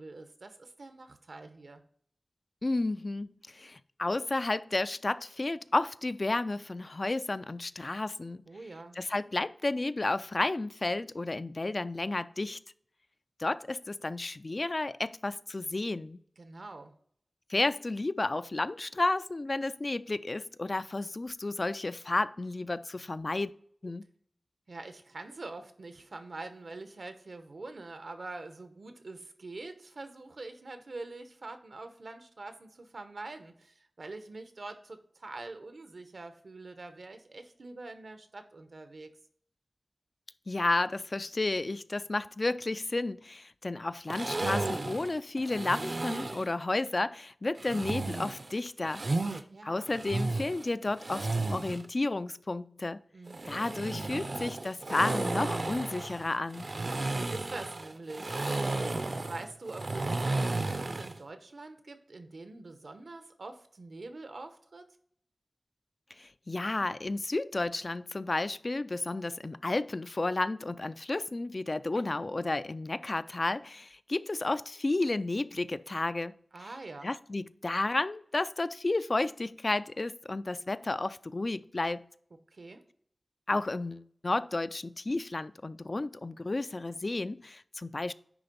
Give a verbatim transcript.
ist. Das ist der Nachteil hier. Mhm. Außerhalb der Stadt fehlt oft die Wärme von Häusern und Straßen. Oh ja. Deshalb bleibt der Nebel auf freiem Feld oder in Wäldern länger dicht. Dort ist es dann schwerer, etwas zu sehen. Genau. Fährst du lieber auf Landstraßen, wenn es neblig ist, oder versuchst du solche Fahrten lieber zu vermeiden? Ja, ich kann sie oft nicht vermeiden, weil ich halt hier wohne. Aber so gut es geht, versuche ich natürlich, Fahrten auf Landstraßen zu vermeiden, weil ich mich dort total unsicher fühle. Da wäre ich echt lieber in der Stadt unterwegs. Ja, das verstehe ich. Das macht wirklich Sinn. Denn auf Landstraßen ohne viele Lampen oder Häuser wird der Nebel oft dichter. Ja. Außerdem fehlen dir dort oft Orientierungspunkte. Mhm. Dadurch fühlt sich das Fahren noch unsicherer an. So ist das nämlich. Weißt du, ob es Gegenden in Deutschland gibt, in denen besonders oft Nebel auftritt? Ja, in Süddeutschland zum Beispiel, besonders im Alpenvorland und an Flüssen wie der Donau oder im Neckartal, gibt es oft viele neblige Tage. Ah ja. Das liegt daran, dass dort viel Feuchtigkeit ist und das Wetter oft ruhig bleibt. Okay. Auch im norddeutschen Tiefland und rund um größere Seen, zum Beispiel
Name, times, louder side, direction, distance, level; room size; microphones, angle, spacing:
voice 1, 0.0-1.8 8.5-9.0 16.4-16.9 24.7-39.1 49.5-49.9 53.1-53.6 57.1-58.3 59.0-64.8 76.5-77.1 82.5-82.8, right 3 dB, 75° right, 0.9 m, -45 dB
voice 2, 2.6-8.4 9.0-12.6 13.4-16.2 17.5-23.5 23.8-24.0 40.5-49.0 49.3-53.0 53.5-56.7 66.2-76.3 76.6-76.7 77.0-82.1 83.5-88.1, left 2 dB, 45° left, 0.3 m, -32 dB
sound 1, 44.1-46.5 47.6-49.4 49.9-51.9 53.3-61.2, right 2 dB, 50° right, 0.6 m, -33 dB
9.9 x 3.4 x 5.3 m
wide cardioid pair, 85°, 0 cm